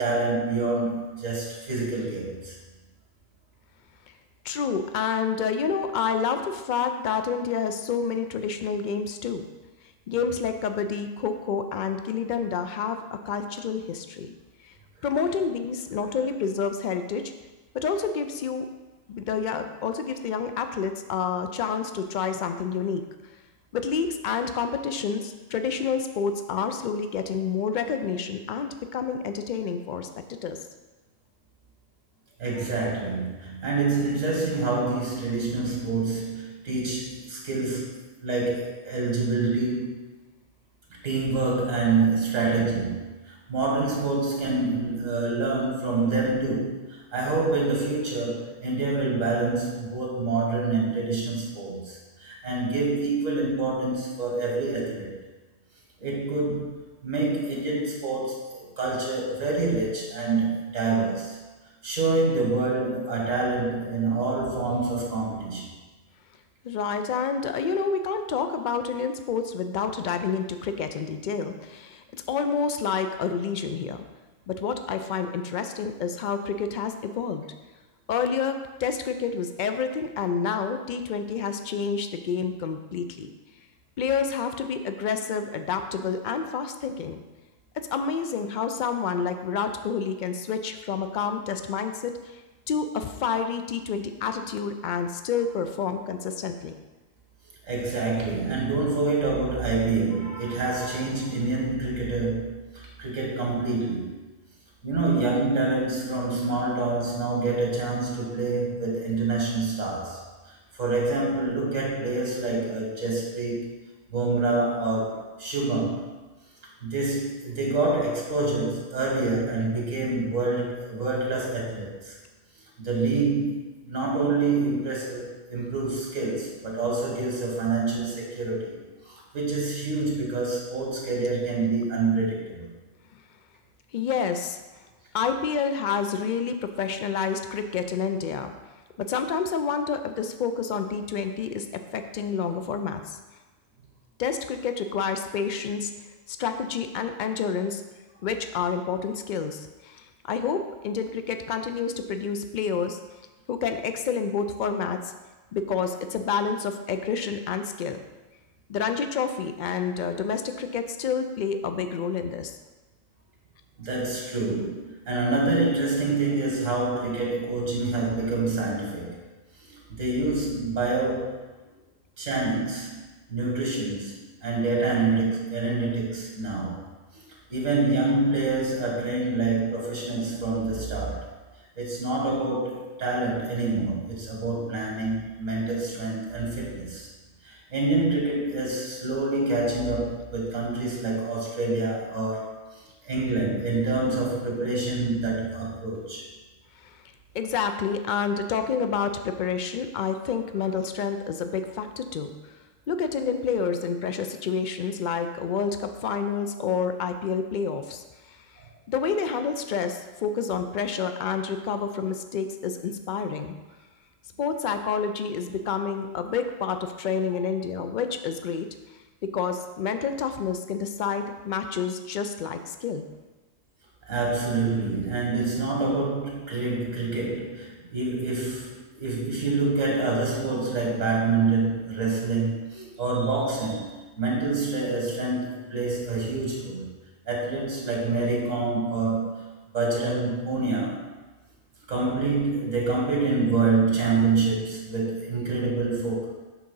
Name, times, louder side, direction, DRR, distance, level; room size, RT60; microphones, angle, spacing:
voice 1, 0.0-2.6 32.4-40.0 40.9-55.2 56.0-61.4 61.8-65.7 97.6-104.2 104.8-113.7 114.1-116.0 116.8-122.2 122.8-132.7 163.8-169.2 169.6-171.5 172.2-173.0 173.3-176.8 177.1-177.2 177.5-181.3 181.8-187.1 187.4-196.3 224.1-236.9 237.3-241.1 241.9-246.3, right 3 dB, 85° right, -2 dB, 2.1 m, -27 dB
voice 2, 4.4-9.4 10.1-14.3 14.6-14.7 15.0-17.3 17.7-18.7 19.1-23.0 23.7-30.1 30.4-30.6 66.6-74.0 74.5-77.4 78.1-83.3 84.0-87.2 87.8-92.4 92.7-96.7 133.9-134.6 135.1-138.5 139.0-143.2 144.2-147.8 148.2-153.0 153.5-155.1 155.5-158.0 158.7-162.6 184.6-184.7 196.8-197.0 197.3-202.3 202.9-208.4 208.9-213.5 214.4-218.7 219.2-223.1, left 6 dB, 65° left, 8 dB, 0.4 m, -28 dB
7.3 x 3.7 x 5.4 m, 1.2 s
omnidirectional pair, 1.3 m